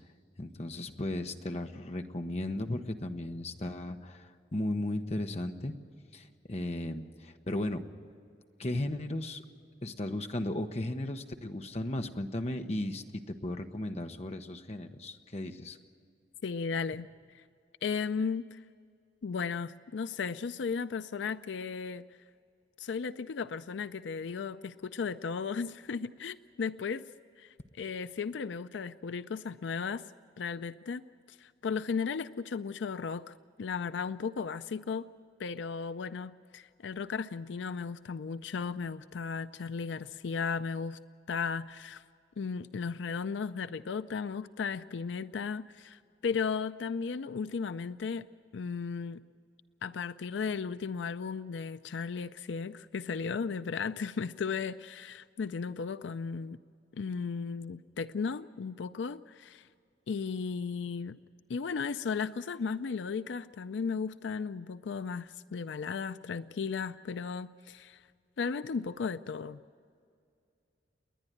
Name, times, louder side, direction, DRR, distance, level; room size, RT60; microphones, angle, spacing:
voice 1, 0.4-5.7 6.1-7.8 8.6-9.4 9.8-15.8, left 1 dB, 35° left, 6 dB, 1.0 m, -35 dB
voice 2, 16.4-17.1 17.3-17.4 17.8-18.6 19.2-22.0 22.8-27.1 27.4-30.0 30.4-31.0 31.3-35.1 35.4-41.0 41.3-42.0 42.4-48.2 48.5-49.2 49.8-56.6 56.9-59.7 60.1-61.2 61.5-68.0 68.4-69.6, left 5 dB, 85° left, 13 dB, 0.4 m, -35 dB
30.0 x 10.5 x 9.3 m, 2.4 s
head